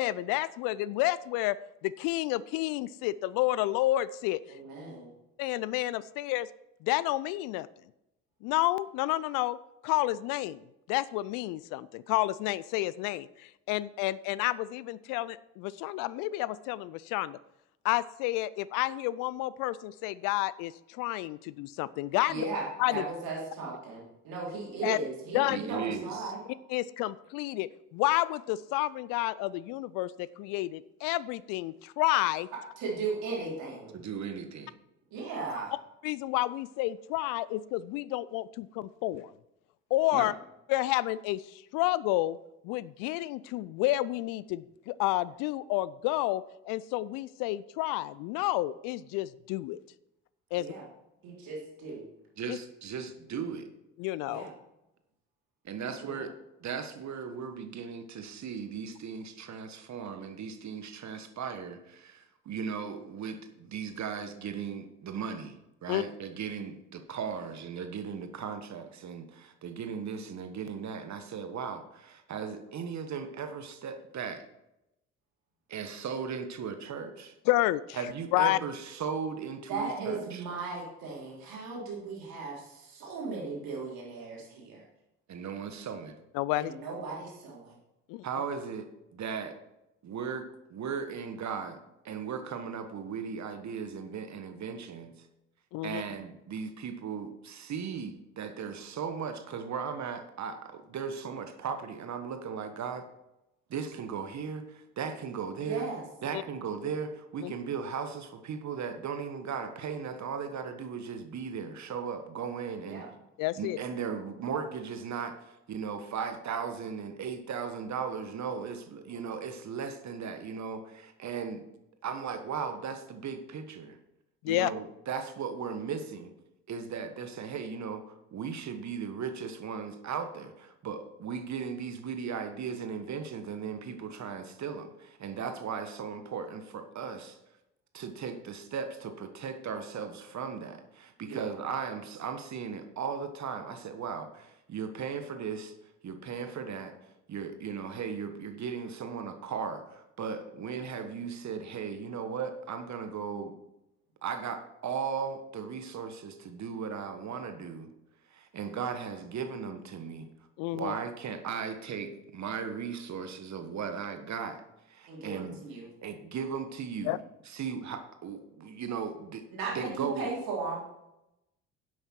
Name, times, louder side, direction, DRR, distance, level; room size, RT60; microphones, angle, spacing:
voice 1, 0.0-4.4 5.4-6.5 6.8-7.7 8.4-9.6 9.8-10.6 10.9-17.4 17.8-22.5 22.8-23.0 24.8-25.0 25.3-25.6 26.7-32.5 36.0-39.3 39.9-40.3 40.7-42.4 42.6-49.8 50.5-50.7 52.5-52.6 54.0-54.5 65.9-66.0 77.5-78.1 78.3-78.6 86.3-86.7 88.1-88.3 95.7-96.0 106.3-106.4 107.4-107.5 113.4-113.8 124.4-124.7 160.6-160.9 167.0-167.2, left 17 dB, 55° left, 20 dB, 0.5 m, -30 dB
voice 2, 4.5-5.1 22.3-26.4 32.5-33.9 35.1-35.7 50.5-50.8 51.2-52.0 54.3-54.5 56.0-56.2 79.7-84.9 86.5-87.8 105.6-106.0 112.8-113.1 141.2-141.5 165.1-165.9 169.5-170.8, right 4 dB, 60° right, -4 dB, 3.9 m, -37 dB
voice 3, 25.5-26.3 33.9-34.7 40.1-40.3 52.4-53.7 55.6-56.3 56.6-74.4 75.7-77.3 78.0-80.4 85.3-86.1 88.2-88.9 89.1-89.5 90.0-90.4 90.7-91.8 92.0-95.1 95.8-103.0 103.7-105.9 106.2-113.0 113.6-115.3 115.7-121.6 122.0-124.0 124.5-126.3 126.7-137.4 137.9-145.7 146.0-146.9 147.3-153.5 154.2-157.9 158.3-160.3 160.7-164.6 164.9-165.6 166.0-167.2 167.5-169.4 169.7-170.3, right 6 dB, 45° right, 8 dB, 1.4 m, -37 dB
11.0 x 8.0 x 4.5 m, 0.89 s
figure-of-eight pair, 50°, 39 cm